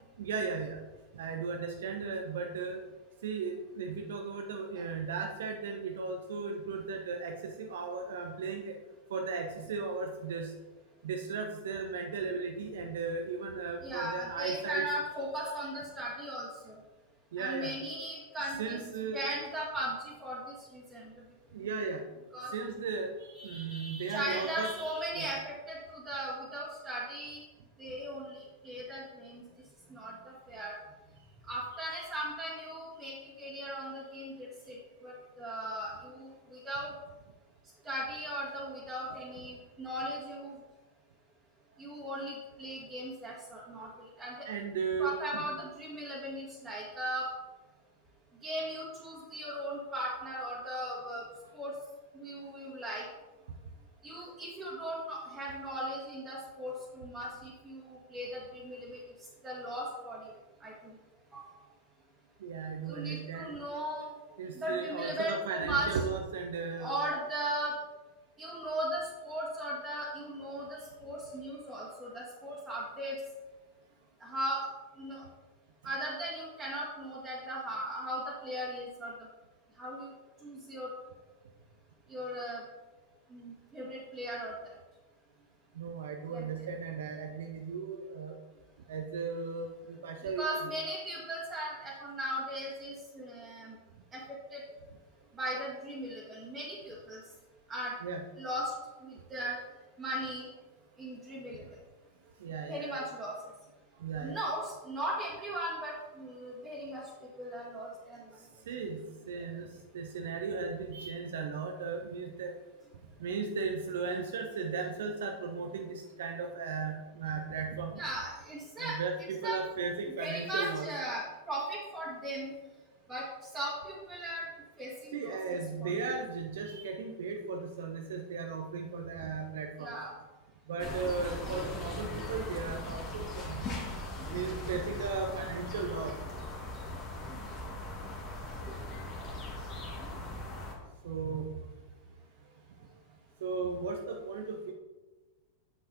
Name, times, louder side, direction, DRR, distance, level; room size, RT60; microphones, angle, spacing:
voice 1, 0.2-0.8 1.1-2.8 3.2-8.7 9.1-10.5 11.0-14.9 17.3-17.7 18.6-19.2 21.5-22.0 22.5-24.7 25.1-25.3 31.9-32.1 44.4-45.4 62.4-63.5 64.4-66.9 85.8-88.3 88.9-90.5 98.0-98.2 102.4-103.1 104.0-104.4 108.7-109.7 109.9-112.5 113.2-118.0 118.8-120.9 125.1-129.9 130.7-133.7 134.3-136.1 141.0-141.6 143.4-144.7, right 5 dB, 60° right, 4 dB, 0.6 m, -36 dB
voice 2, 13.8-16.8 17.4-18.8 19.1-20.4 20.9-21.1 22.3-22.5 23.3-27.4 27.8-29.4 29.9-30.1 30.5-30.7 31.5-34.3 34.7-34.8 35.0-36.9 37.9-40.5 41.8-44.3 45.0-47.2 48.4-51.2 51.5-51.7 52.2-53.0 54.0-59.0 59.4-60.2 60.6-60.7 61.3-61.4 62.9-64.1 64.6-65.9 66.8-67.7 68.4-73.1 74.2-74.6 75.0-75.2 75.8-79.1 79.8-80.1 80.4-80.9 82.1-82.6 83.3-84.5 86.3-86.5 90.4-93.7 94.1-94.2 94.5-94.6 95.4-97.2 97.7-97.9 98.4-98.7 99.0-99.5 100.0-100.4 101.0-101.6 102.7-103.3 104.2-107.0 107.4-108.2 118.0-119.0 119.4-119.6 120.2-122.5 123.1-123.2 123.5-124.4 124.8-125.9 129.8-130.1 137.3-137.4, right 1 dB, 15° right, -7 dB, 1.9 m, -37 dB
sound 1, 130.8-140.7, left 1 dB, 30° left, 2.1 m, -40 dB
8.1 x 7.5 x 2.9 m, 1.2 s
figure-of-eight pair, 90°, 0 cm